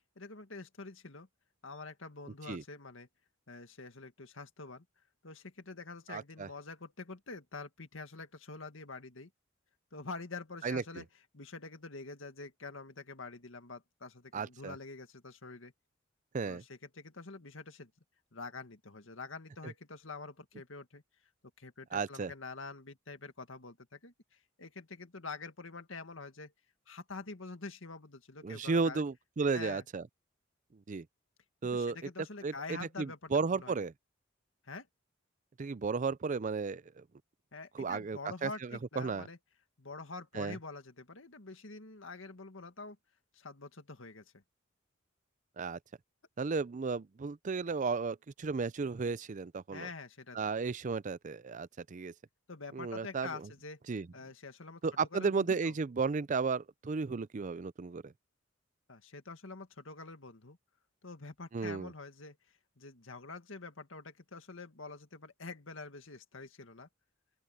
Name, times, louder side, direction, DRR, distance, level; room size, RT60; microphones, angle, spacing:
voice 1, 0.2-1.3 1.6-3.1 3.5-4.9 5.2-9.3 9.9-11.1 11.3-15.7 16.5-17.9 18.3-21.0 21.6-26.5 26.9-29.0 29.5-29.8 31.6-33.8 34.6-34.9 37.5-39.4 39.8-43.0 43.3-44.4 49.7-50.4 52.5-53.8 54.1-54.8 55.1-55.7 58.9-60.6 61.0-62.4 62.8-66.9, left 3 dB, 90° left, 2.0 m, -46 dB
voice 2, 6.1-6.5 10.6-11.0 14.3-14.8 16.3-16.6 21.9-22.3 28.4-30.1 30.9-31.1 31.6-32.0 32.4-33.9 35.6-37.0 37.7-39.3 40.3-40.6 45.6-45.8 46.4-49.9 50.3-52.1 52.7-53.5 53.9-54.1 54.8-58.1 61.5-61.9, right 4 dB, 40° right, 0.5 m, -34 dB
open air
head